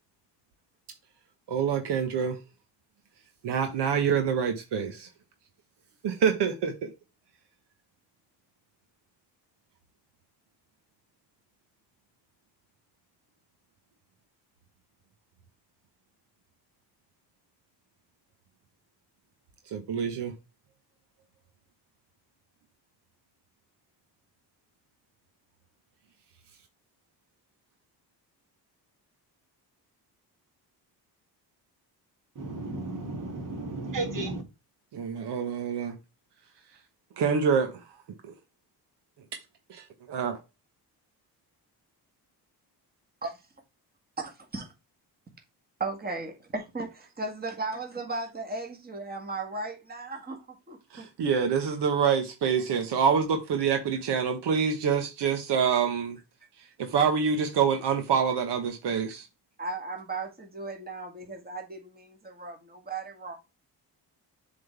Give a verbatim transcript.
Hola, Kendra. Now, now you're in the right space. So, Alicia. Hey, D. Hola, hola, hola. Kendra. Uh, Okay, because look, I was about to ask you, am I right now? yeah, this is the right space here. So always look for the equity channel. Please just, just, um, if I were you, just go and unfollow that other space. I, I'm about to do it now because I didn't mean to rub nobody wrong.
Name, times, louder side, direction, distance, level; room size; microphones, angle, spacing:
voice 1, 1.5-2.4 3.4-5.1 6.0-6.9 19.7-20.3 34.9-36.0 37.2-37.8 39.7-40.4 50.9-56.2 56.8-59.2, right 6 dB, 75° right, 1.2 m, -26 dB
voice 2, 32.4-34.4, right 2 dB, 50° right, 2.5 m, -34 dB
voice 3, 44.2-44.7 45.8-51.1 59.6-63.3, right 3 dB, 20° right, 1.8 m, -36 dB
7.5 x 3.9 x 3.3 m
cardioid pair, 110°, 41 cm